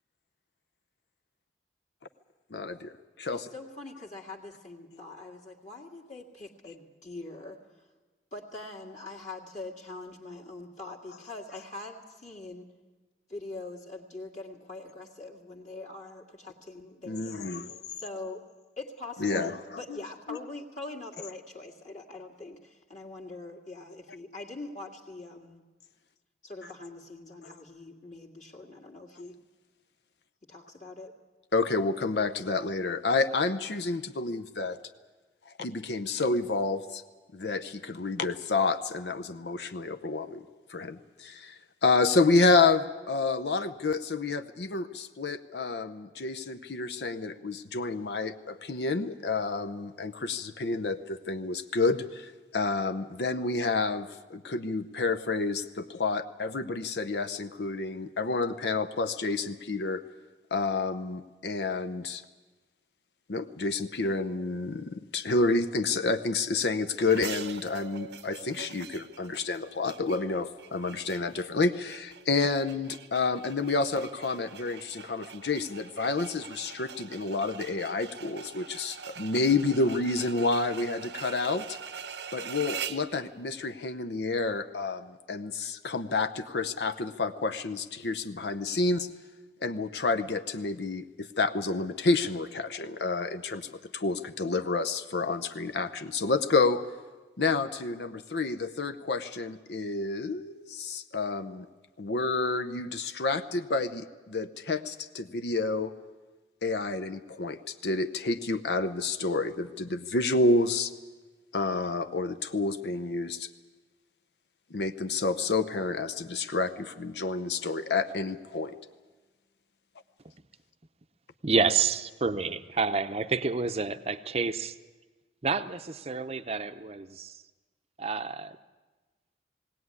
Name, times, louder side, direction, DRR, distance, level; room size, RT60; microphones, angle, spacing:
voice 1, 2.5-2.9 3.2-3.4 17.0-17.7 19.2-19.6 20.3-20.4 31.5-34.8 35.5-37.0 37.3-40.4 40.7-60.0 60.5-62.2 63.3-81.8 82.3-89.1 89.6-96.8 97.4-101.7 102.0-105.9 106.6-110.9 111.5-113.5 114.7-118.7, left 3 dB, 75° left, 9 dB, 0.7 m, -29 dB
voice 2, 3.3-7.9 8.3-12.7 13.3-17.6 17.9-18.5 18.8-25.6 26.4-29.4 30.5-31.1 32.1-32.3, left 2 dB, 45° left, -2 dB, 2.0 m, -43 dB
sound 1, 67.1-83.1, right 7 dB, 80° right, 0.9 m, -43 dB
voice 3, 121.4-124.7 125.4-127.4 128.0-128.6, right 4 dB, 35° right, 12 dB, 0.7 m, -29 dB
19.5 x 17.5 x 9.6 m, 1.3 s
head